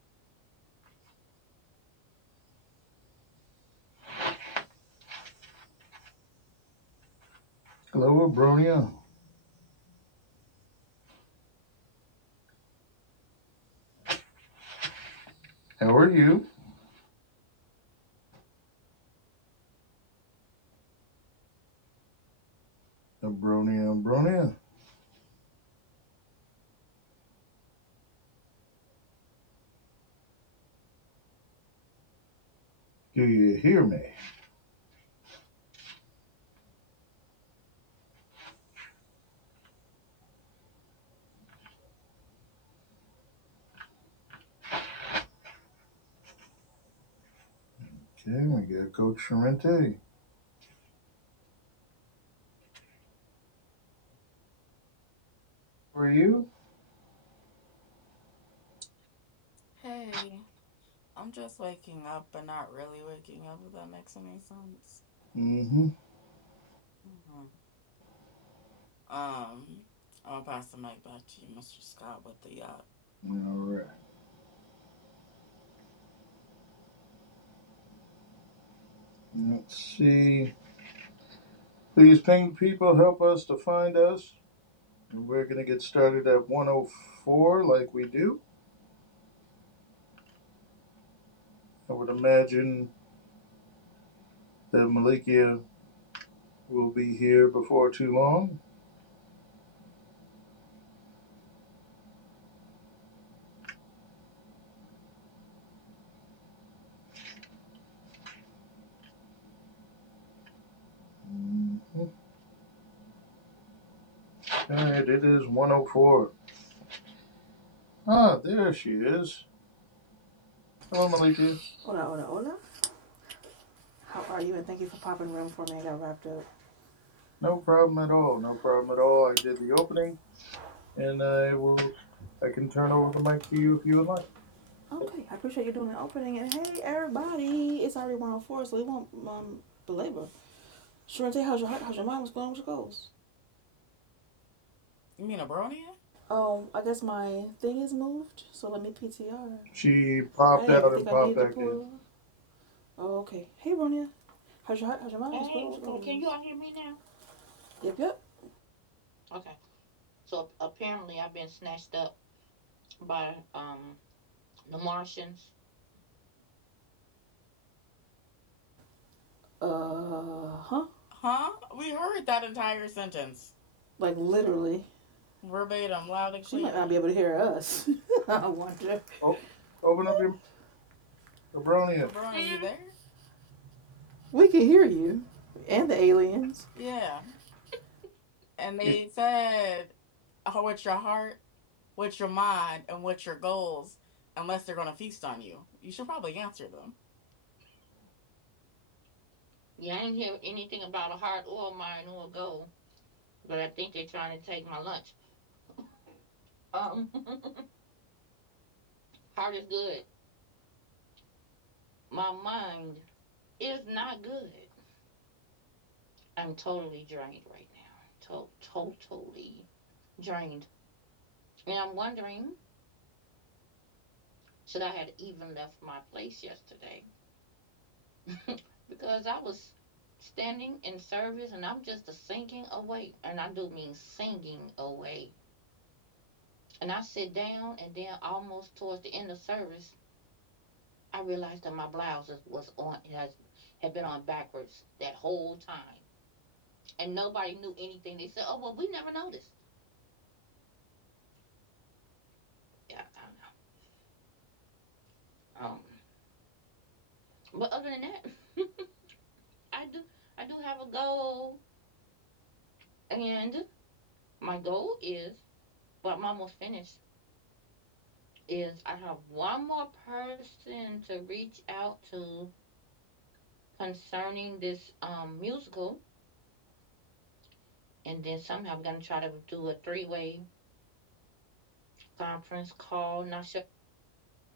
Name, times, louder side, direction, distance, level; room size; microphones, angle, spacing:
voice 1, 4.0-4.6 5.1-5.3 7.9-9.0 14.1-14.2 14.6-15.2 15.8-16.5 23.2-24.6 33.2-34.3 35.3-35.4 35.8-35.9 38.4-38.5 38.8-38.9 44.6-45.6 48.3-49.9 55.9-56.4 60.1-60.2 65.3-65.9 73.2-73.9 79.3-80.5 80.8-81.1 82.0-84.3 85.1-88.4 91.9-92.9 94.7-95.6 96.7-98.6 107.1-107.3 108.2-108.4 111.2-112.1 114.4-117.0 118.1-119.4 120.9-121.9 127.4-130.1 130.4-130.6 131.0-131.9 132.4-134.2 135.0-135.1 149.7-151.8 179.2-179.3 179.8-180.3 181.5-182.1 188.8-188.9, left 1 dB, 40° left, 0.4 m, -24 dB
voice 2, 59.8-60.5 61.2-64.8 67.0-67.5 69.1-69.9 70.2-72.8 145.2-146.0 171.2-173.5 175.4-176.8 182.0-182.9 186.8-187.4 188.6-189.9 190.5-191.4 192.0-193.9 194.4-196.9, left 6 dB, 85° left, 1.1 m, -34 dB
voice 3, 121.8-123.6 124.0-126.6 130.5-130.9 132.8-133.0 134.9-139.6 139.9-143.1 146.3-148.3 148.5-149.7 150.5-152.0 153.0-154.1 154.6-156.2 157.8-158.2 169.6-170.9 174.0-174.9 176.5-179.2 180.1-180.2 183.9-186.9, right 4 dB, 65° right, 1.0 m, -29 dB
voice 4, 155.3-157.0 159.3-159.5 160.3-162.1 163.0-163.9 164.7-165.5 182.3-182.7 188.0-188.1 199.8-202.7 203.4-205.0 205.8-206.2 206.7-207.6 209.3-210.0 212.1-213.0 213.6-214.6 216.4-219.6 220.2-220.6 221.7-222.5 224.7-227.1 228.3-228.6 229.0-229.7 230.2-235.3 236.8-239.9 241.1-246.0 247.0-249.5 252.9-253.5 255.5-256.0 257.5-258.9 259.7-260.0 260.4-261.6 263.1-263.7 264.4-265.4 266.0-267.0 268.5-272.5 273.8-276.0 278.0-280.5 282.2-283.6, right 2 dB, 45° right, 0.8 m, -37 dB
2.9 x 2.3 x 2.4 m
omnidirectional pair, 1.4 m